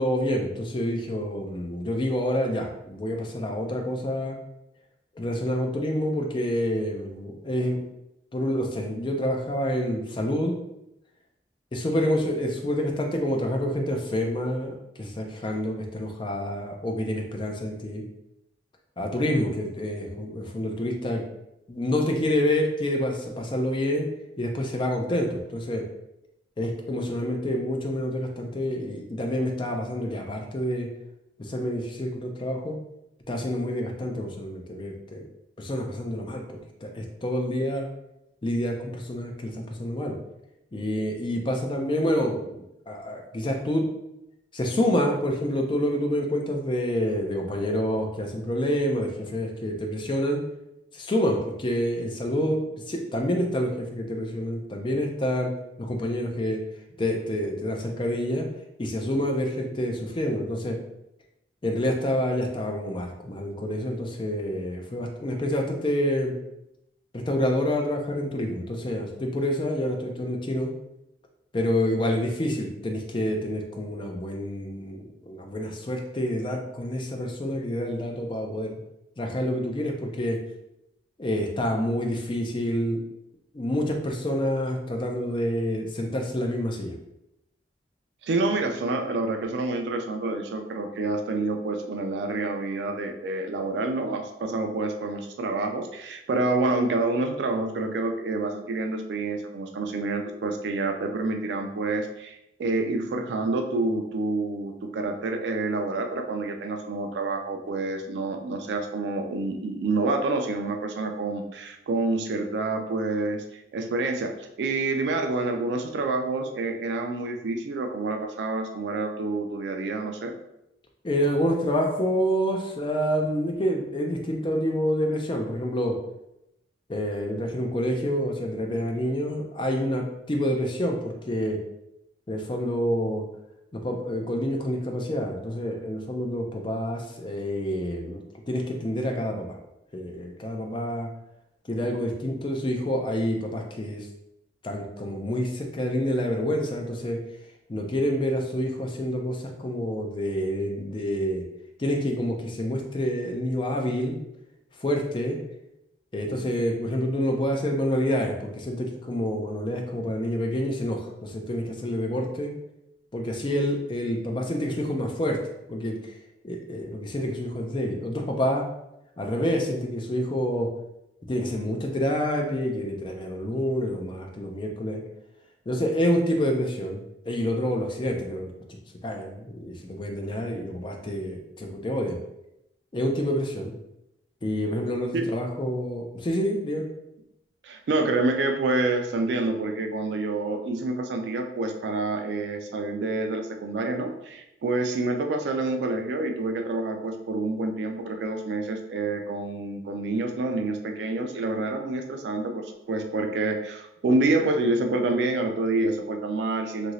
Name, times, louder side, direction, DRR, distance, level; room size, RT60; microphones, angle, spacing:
voice 1, 0.0-4.4 5.2-7.8 8.3-10.5 11.7-18.0 19.0-21.2 21.7-24.1 24.4-25.8 26.6-30.9 31.4-32.8 33.3-35.2 35.6-37.9 38.4-40.2 40.7-43.9 44.5-50.4 50.9-55.5 55.8-56.6 57.0-58.5 58.8-60.8 61.6-66.3 67.1-70.7 71.5-78.8 79.2-80.4 81.2-83.0 83.5-86.9 121.0-126.0 126.9-131.6 132.3-133.2 133.7-138.2 138.5-139.5 139.9-141.1 141.7-144.1 144.6-147.2 147.7-151.4 151.8-154.2 154.8-155.4 156.1-162.5 163.1-165.4 165.7-166.1 166.4-168.6 169.2-170.7 171.3-175.0 175.7-177.0 177.3-178.5 179.0-182.2 182.9-183.7 184.4-186.9, equal, 30° left, 2 dB, 0.4 m, -28 dB
voice 2, 88.2-120.3 185.1-185.3 187.6-206.9, right 2 dB, 75° right, 5 dB, 0.3 m, -28 dB
2.7 x 2.5 x 3.0 m, 0.85 s
head